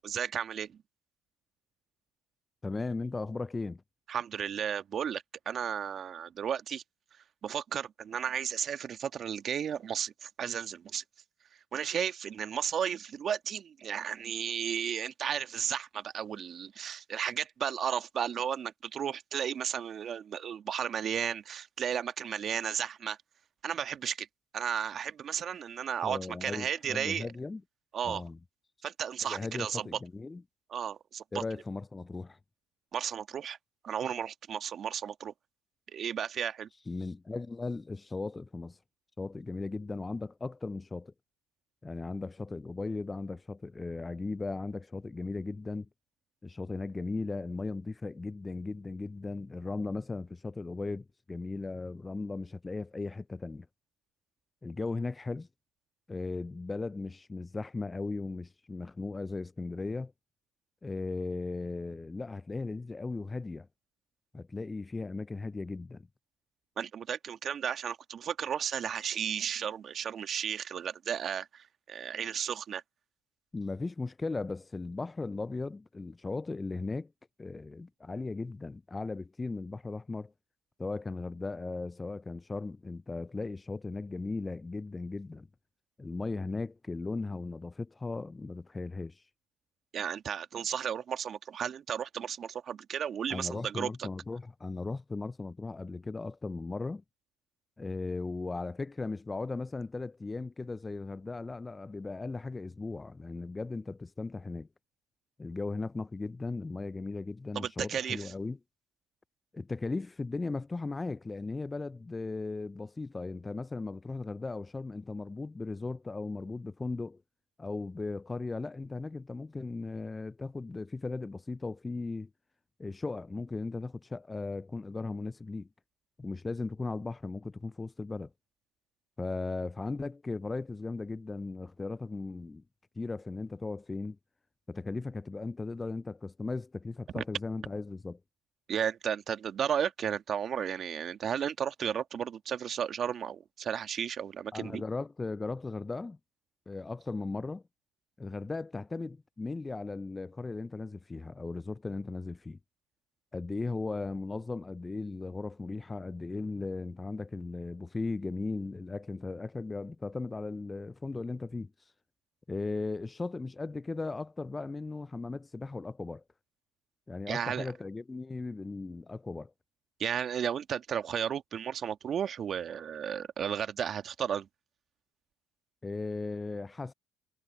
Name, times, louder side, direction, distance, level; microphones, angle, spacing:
voice 1, 0.0-0.8 4.1-6.8 7.4-11.0 11.7-23.2 23.6-24.3 24.5-27.3 27.9-28.2 28.8-29.9 30.7-31.4 32.9-33.6 33.8-35.3 35.9-36.7 66.8-72.8 89.9-94.1 107.6-108.3 137.1-137.2 138.7-144.8 167.3-167.7 170.0-174.5, right 8 dB, 50° right, 1.7 m, -34 dB
voice 2, 2.6-3.8 26.0-27.6 28.0-28.4 29.2-30.4 31.3-32.4 36.9-38.8 39.2-41.1 41.8-45.9 46.4-53.7 54.6-55.5 56.1-60.1 60.8-63.7 64.3-66.1 73.5-77.1 77.4-80.3 80.8-85.5 86.0-89.2 93.3-97.0 97.8-104.7 105.4-108.6 109.5-117.2 117.6-122.3 122.8-125.7 126.2-128.3 129.2-132.6 133.0-134.2 134.7-138.2 144.5-146.2 146.7-147.6 148.2-152.6 153.3-161.7 162.5-166.2 167.1-169.5 175.8-176.9, left 3 dB, 20° left, 0.4 m, -37 dB
hypercardioid pair, 65°, 0 cm